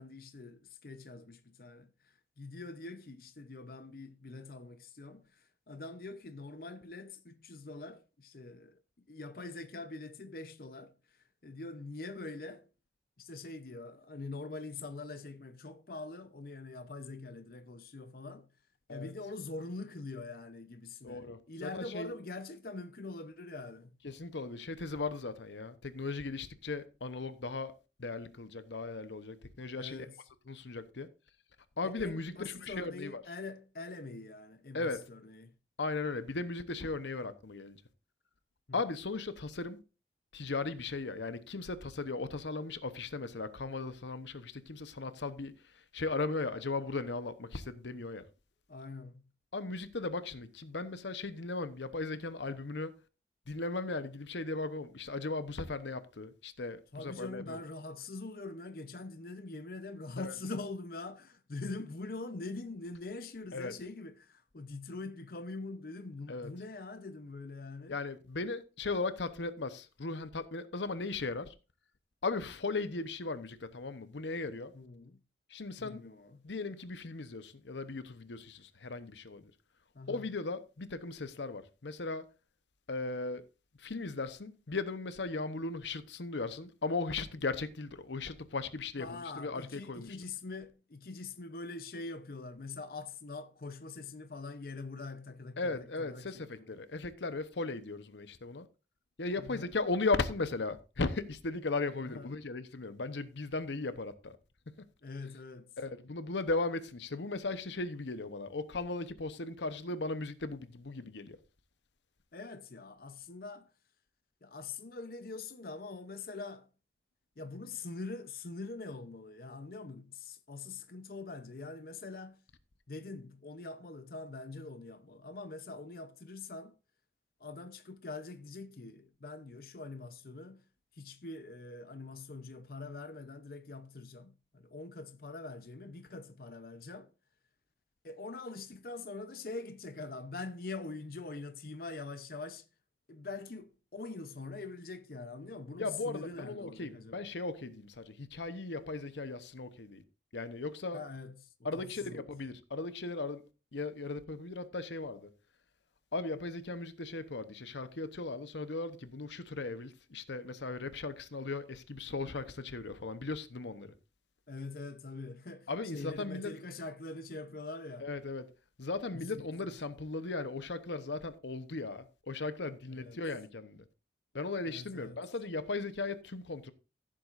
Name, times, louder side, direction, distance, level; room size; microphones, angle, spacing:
voice 1, 0.0-12.7 13.2-18.5 18.9-24.0 29.8-30.1 31.8-35.6 48.7-49.2 56.9-68.0 74.7-75.2 75.8-76.4 79.9-80.3 89.0-96.7 99.4-99.7 102.0-102.3 105.0-105.7 112.3-113.7 114.4-116.7 117.4-122.4 122.9-126.7 127.4-130.7 131.0-137.1 138.0-142.7 143.1-147.3 150.9-152.2 164.5-168.1 169.1-169.7 172.9-173.2 174.6-175.2, left 3 dB, 55° left, 0.7 m, -44 dB
voice 2, 21.0-22.1 24.0-27.7 28.0-30.1 30.5-31.1 31.8-33.2 34.7-35.0 35.8-37.8 38.7-39.8 40.3-48.3 49.5-52.9 53.5-57.6 60.2-60.3 63.5-63.7 66.3-66.5 67.9-71.5 72.2-74.7 75.5-76.0 76.4-79.5 80.1-82.3 82.9-83.4 83.8-90.2 95.6-98.7 99.2-104.4 105.8-111.4 145.8-150.0 150.3-151.0 151.6-153.4 153.7-155.3 156.1-163.9 165.7-166.5 168.0-168.5 168.8-173.8 174.3-176.7, left 3 dB, 85° left, 0.9 m, -37 dB
15.0 x 7.6 x 2.5 m
head